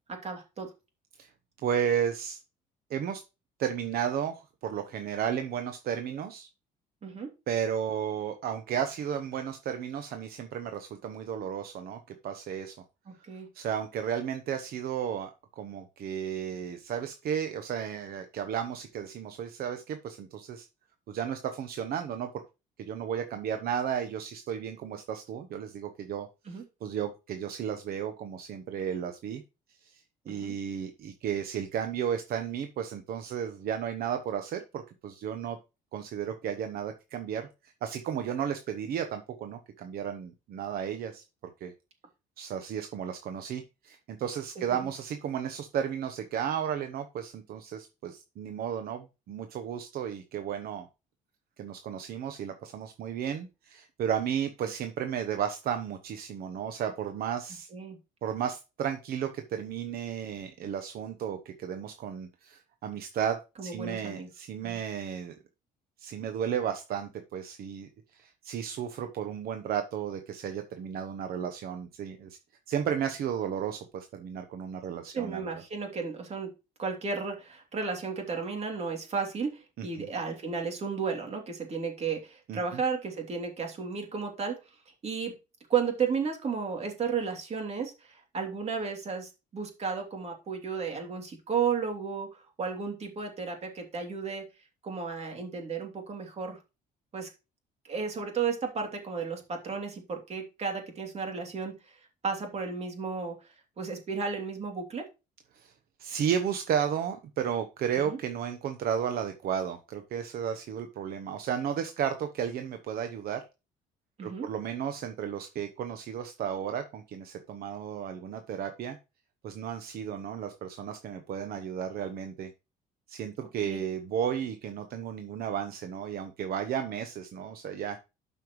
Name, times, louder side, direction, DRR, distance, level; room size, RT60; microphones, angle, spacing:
voice 1, 0.2-0.7 7.0-7.3 13.2-13.5 26.5-26.6 30.2-30.5 57.7-58.0 63.6-64.3 64.6-64.8 75.1-76.5 76.8-84.6 85.0-85.3 85.7-94.4 94.8-96.6 97.1-97.3 97.8-101.7 102.2-103.5 103.8-105.0 108.1-108.2 114.2-114.5 123.6-123.8, right 5 dB, 40° right, 2 dB, 3.1 m, -33 dB
voice 2, 1.6-2.4 2.9-3.2 3.6-6.5 7.5-12.8 13.5-15.3 15.6-20.7 21.1-22.3 22.8-29.4 29.8-35.6 35.9-41.7 42.4-50.9 51.6-57.7 58.2-65.4 66.0-72.4 72.7-75.5 79.8-80.1 82.5-82.8 105.5-105.7 106.0-113.4 114.2-119.0 119.4-122.5 123.1-128.0, right 8 dB, 65° right, 7 dB, 1.1 m, -33 dB
12.0 x 5.7 x 3.2 m, 0.28 s
cardioid pair, 110°, 17 cm